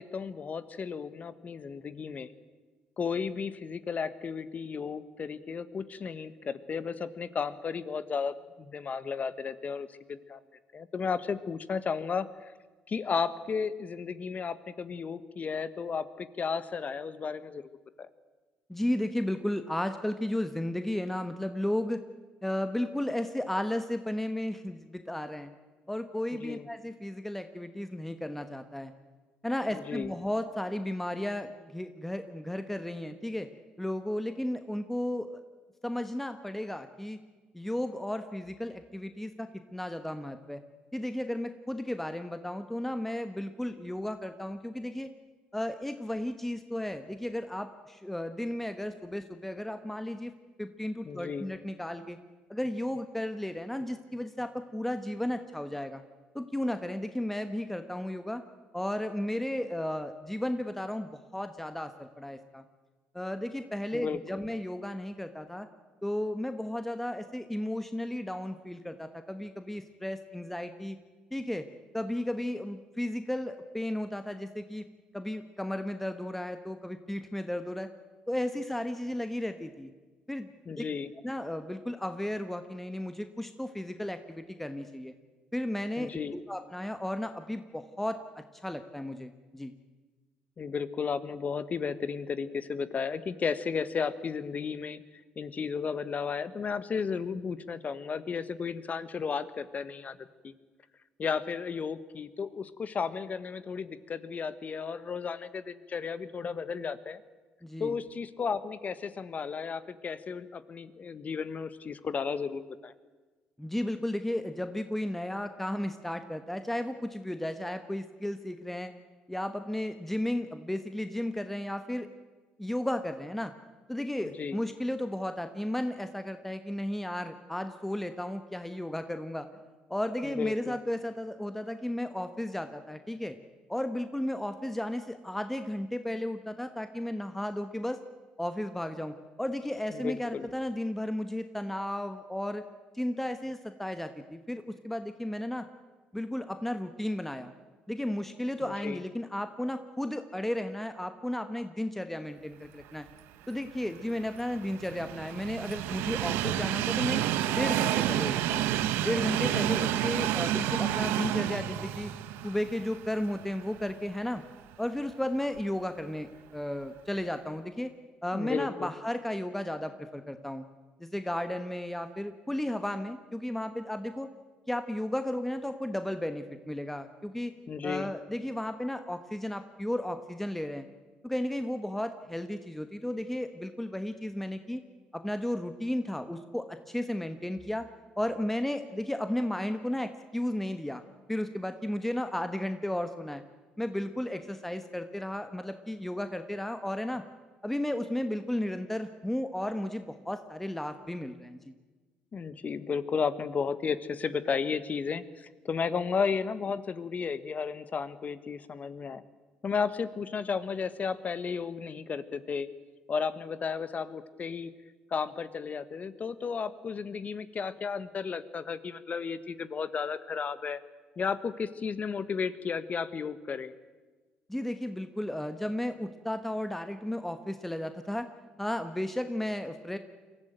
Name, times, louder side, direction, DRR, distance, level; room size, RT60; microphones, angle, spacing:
voice 1, 0.0-2.3 3.0-10.4 10.7-12.5 12.9-17.7 18.0-18.1 26.3-26.6 29.7-30.1 51.0-51.5 63.9-64.2 80.7-81.1 86.0-86.4 90.6-95.0 95.4-100.2 100.4-100.5 101.2-107.2 107.8-112.9 124.2-124.6 130.2-130.8 139.9-140.5 148.6-149.0 159.4-159.5 168.3-168.9 177.7-178.1 202.3-209.2 209.6-212.7 213.1-214.7 215.1-220.8 221.2-223.7, left 6 dB, 45° left, 15 dB, 1.2 m, -33 dB
voice 2, 18.7-22.0 22.4-25.5 25.9-28.9 29.4-33.5 33.8-35.3 35.8-37.2 37.5-40.6 40.9-45.1 45.5-50.3 50.6-52.2 52.5-56.0 56.3-58.4 58.7-62.6 63.1-65.7 66.0-71.0 71.3-71.7 71.9-74.8 75.1-77.9 78.3-79.9 80.3-80.5 80.8-80.9 81.2-85.1 85.5-89.7 107.6-108.0 113.6-118.9 119.3-122.1 122.6-123.5 123.9-129.5 129.9-133.4 133.7-138.0 138.4-142.6 142.9-145.7 146.1-147.5 147.9-153.0 153.5-157.2 157.5-158.7 159.0-162.1 162.4-164.4 164.8-167.9 168.2-170.6 171.0-174.3 174.7-177.5 177.8-180.9 181.2-184.8 185.1-187.9 188.2-191.0 191.3-193.4 193.8-197.2 197.6-201.7 224.5-228.3 228.6-230.0, left 1 dB, 5° left, 8 dB, 1.3 m, -34 dB
Train, 153.8-163.9 164.4-164.5 165.6-165.7, right 12 dB, 80° right, 0.9 m, -30 dB
23.0 x 14.5 x 9.1 m, 1.3 s
supercardioid pair, 70°, 4 cm